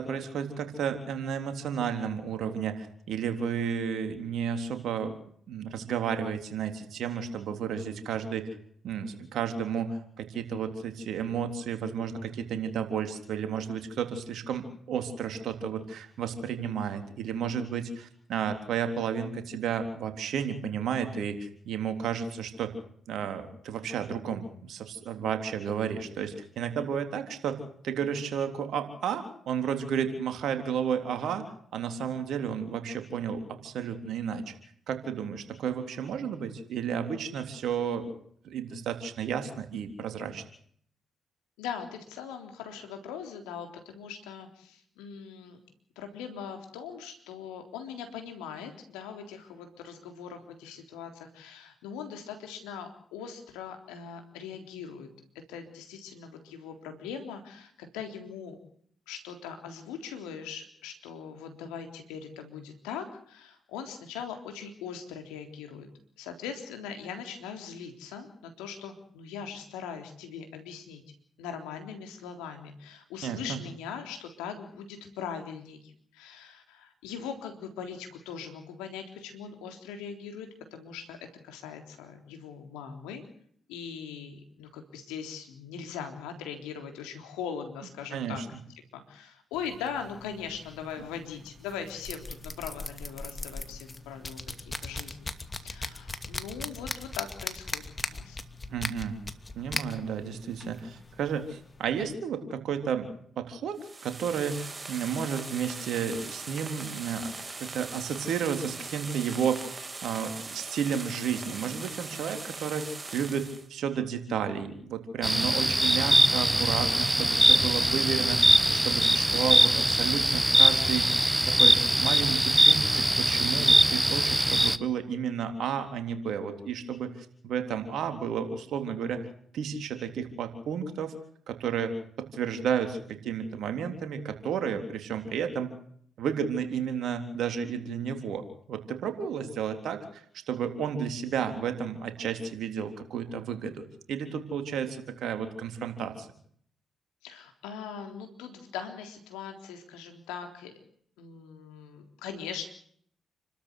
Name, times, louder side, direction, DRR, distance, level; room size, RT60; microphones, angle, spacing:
voice 1, 0.0-5.2 5.5-8.5 8.8-22.7 23.1-34.6 34.9-38.1 38.4-40.4 73.2-73.6 88.1-88.5 98.7-99.2 99.6-103.1 103.4-121.2 121.5-129.3 129.5-131.1 131.5-135.7 136.2-146.3, right 7 dB, 70° right, 7 dB, 3.5 m, -32 dB
voice 2, 41.6-45.6 46.0-55.1 55.5-58.6 59.1-65.9 66.2-71.0 71.4-83.2 83.7-88.4 88.9-94.5 94.8-95.3 95.5-98.4 147.2-150.8 151.2-152.7, left 7 dB, 80° left, 5 dB, 3.6 m, -40 dB
sound 1, 89.5-102.1, left 2 dB, 25° left, 2.6 m, -40 dB
sound 2, 103.7-113.7, right 3 dB, 30° right, 3.5 m, -40 dB
sound 3, 115.2-124.8, right 1 dB, 10° right, 1.4 m, -22 dB
29.5 x 13.0 x 8.2 m, 0.62 s
hypercardioid pair, 40°, 0 cm